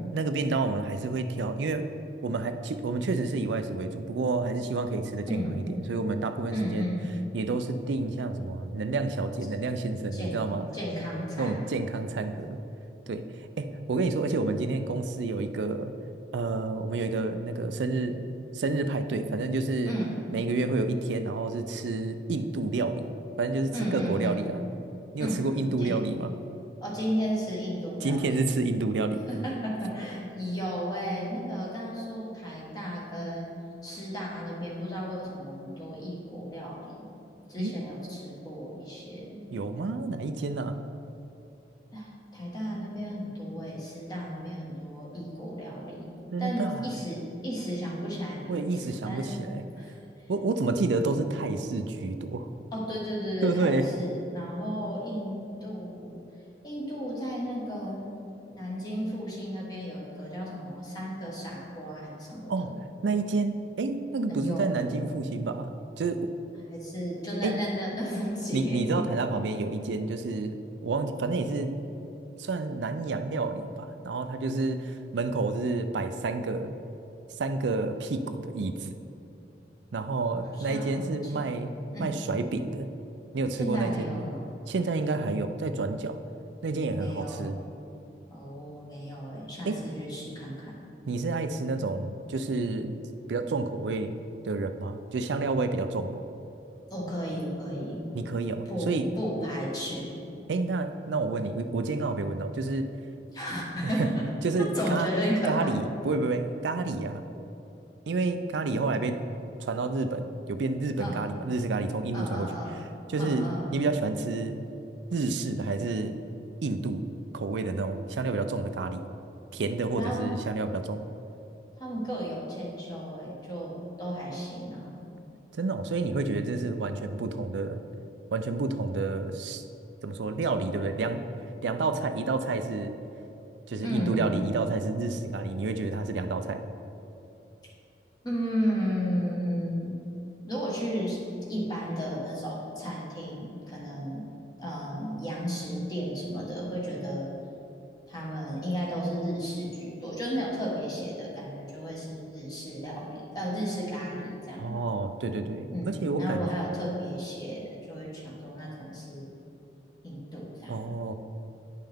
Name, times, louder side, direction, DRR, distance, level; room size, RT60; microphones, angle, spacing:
voice 1, 0.1-1.9 2.2-5.4 5.7-6.9 7.3-10.7 11.4-12.6 13.1-13.2 13.6-15.9 16.3-18.3 18.5-19.9 20.3-23.1 23.4-24.6 25.1-26.3 28.0-29.2 37.6-37.7 39.5-40.8 46.3-46.9 48.5-49.6 50.3-52.5 53.4-53.9 62.5-62.7 63.0-65.7 66.0-66.3 67.4-67.5 68.5-71.7 72.4-76.8 77.4-79.0 79.9-81.7 82.0-82.9 83.3-84.3 84.7-86.2 86.6-87.6 89.7-89.8 91.1-93.0 93.3-94.2 94.4-96.2 98.1-99.1 100.5-102.9 103.8-104.1 104.4-105.1 105.4-107.2 108.1-109.2 109.6-112.5 113.1-114.6 115.1-116.2 116.6-117.1 117.3-119.0 119.5-121.1 125.5-127.8 128.3-129.6 130.0-131.2 131.6-133.0 133.7-136.6 154.6-156.4 160.7-161.1, right 3 dB, 85° right, 9 dB, 0.4 m, -29 dB
voice 2, 5.3-5.7 6.5-7.1 10.1-10.4 10.7-11.6 19.9-20.2 23.7-24.5 25.2-25.4 25.8-26.0 26.8-28.5 29.3-33.5 33.8-37.1 37.5-39.5 41.9-46.1 46.4-49.4 49.8-49.9 52.7-56.2 56.6-58.2 58.5-62.8 64.3-65.1 66.7-69.1 69.3-69.4 80.4-81.3 81.9-82.2 83.6-84.4 86.9-87.6 88.3-90.8 96.9-98.1 98.7-100.1 103.3-104.3 104.6-105.7 111.0-111.3 112.1-112.8 113.2-113.7 119.9-120.4 121.8-125.0 133.8-134.5 138.2-140.0 140.4-144.3 144.6-147.3 148.1-154.7 155.7-159.3 160.0-160.9, equal, 20° left, -4 dB, 1.4 m, -34 dB
10.0 x 5.6 x 3.5 m, 2.8 s
head